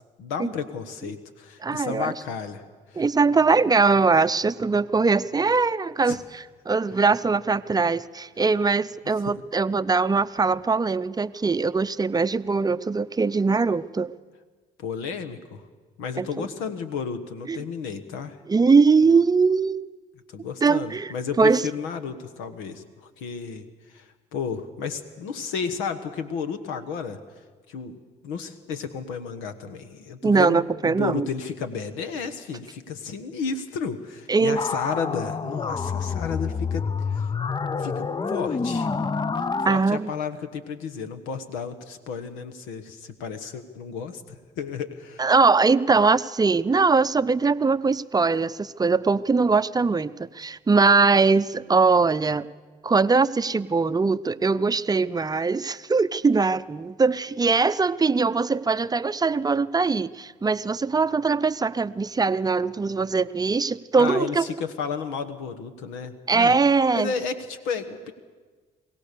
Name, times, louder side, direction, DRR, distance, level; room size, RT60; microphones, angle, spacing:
voice 1, 0.2-2.6 2.9-3.0 6.1-6.2 9.3-9.4 14.8-15.6 16.0-18.4 20.3-23.6 23.9-24.0 24.3-27.2 27.7-28.0 28.2-37.3 37.8-38.9 39.7-45.3 64.0-66.5 66.9-68.1, left 6 dB, 80° left, 10 dB, 1.4 m, -32 dB
voice 2, 1.6-2.1 3.0-14.1 16.2-16.5 17.5-17.6 18.5-19.9 20.6-21.6 30.2-31.3 34.3-34.6 39.6-40.1 45.2-52.5 52.8-64.5 66.3-67.1, right 4 dB, 20° right, 14 dB, 0.6 m, -21 dB
sound 1, 34.6-39.7, left 5 dB, 20° left, 0.5 m, -27 dB
22.5 x 17.0 x 6.8 m, 1.4 s
supercardioid pair, 60°, 20 cm